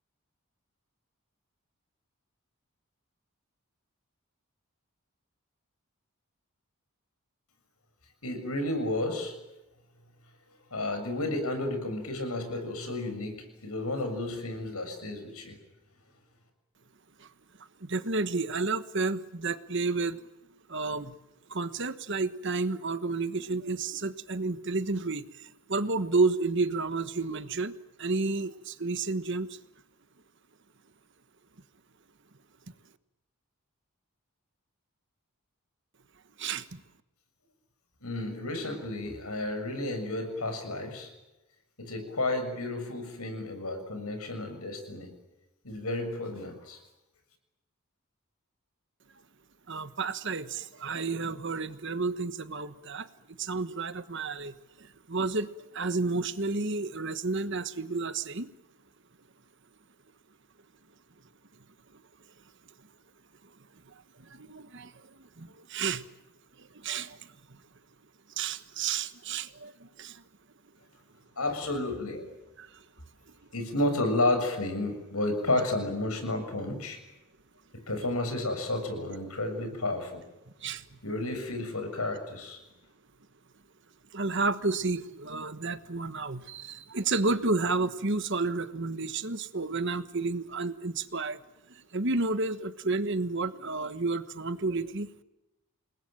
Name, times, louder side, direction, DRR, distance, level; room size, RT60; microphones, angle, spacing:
voice 1, 8.2-9.4 10.7-15.6 38.0-41.1 41.8-45.1 45.6-46.8 71.4-72.3 73.5-77.0 77.9-80.2 81.0-82.6, left 2 dB, 85° left, 7 dB, 6.9 m, -32 dB
voice 2, 17.8-20.2 20.7-21.2 21.5-29.6 36.4-36.8 49.7-53.1 53.4-58.5 63.9-66.1 66.6-67.6 68.4-70.2 72.6-72.8 80.6-81.0 84.1-91.4 91.7-95.1, right 3 dB, 55° right, 11 dB, 1.3 m, -31 dB
29.0 x 20.5 x 9.0 m, 0.98 s
head